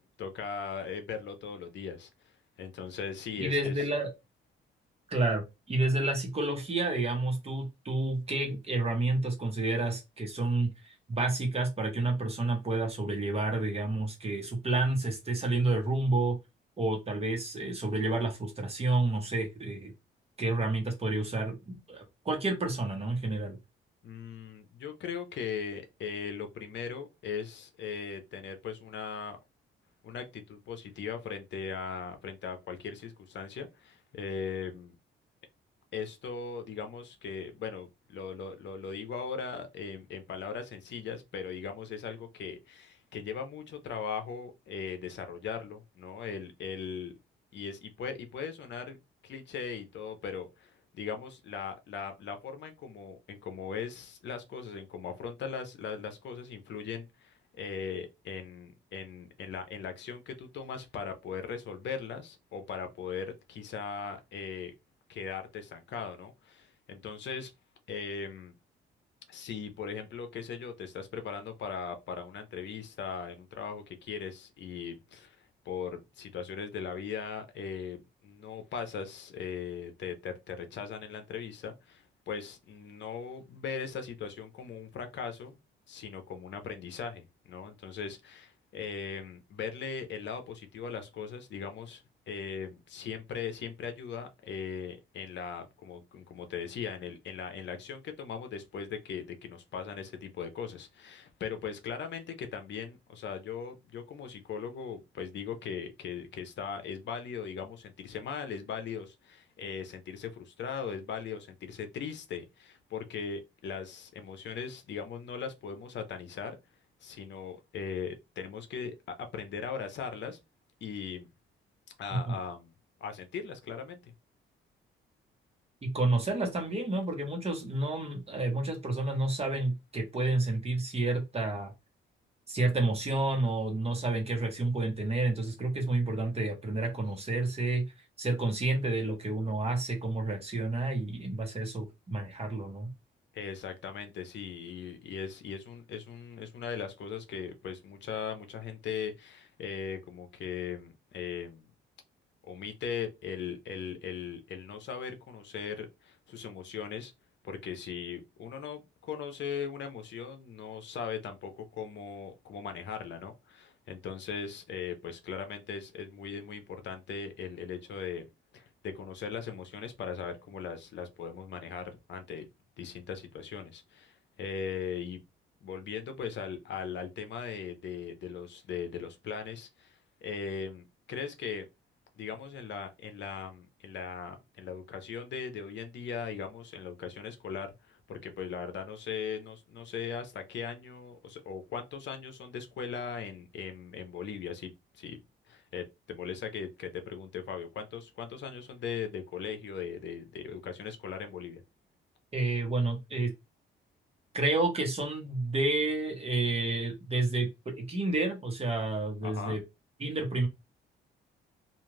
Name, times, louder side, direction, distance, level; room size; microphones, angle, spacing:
voice 1, 0.2-3.8 24.0-29.4 30.0-34.9 35.9-47.1 47.5-49.0 49.2-64.7 65.1-67.5 67.9-68.5 69.3-75.4 75.6-85.6 85.9-116.6 117.0-120.4 120.8-121.3 122.0-122.7 123.0-124.1 143.3-151.7 152.4-157.1 157.4-168.3 168.5-172.4 172.8-175.2 175.6-181.7 182.2-195.2 195.5-201.6 209.2-209.6, left 6 dB, 65° left, 0.7 m, -39 dB
voice 2, 3.4-4.1 5.1-16.4 16.8-19.9 20.4-23.6 122.1-122.4 125.8-131.7 132.5-137.9 138.2-142.9 202.3-203.3 204.3-209.6 210.0-210.5, right 2 dB, 30° right, 1.1 m, -30 dB
2.5 x 2.4 x 3.2 m
cardioid pair, 90°, 20 cm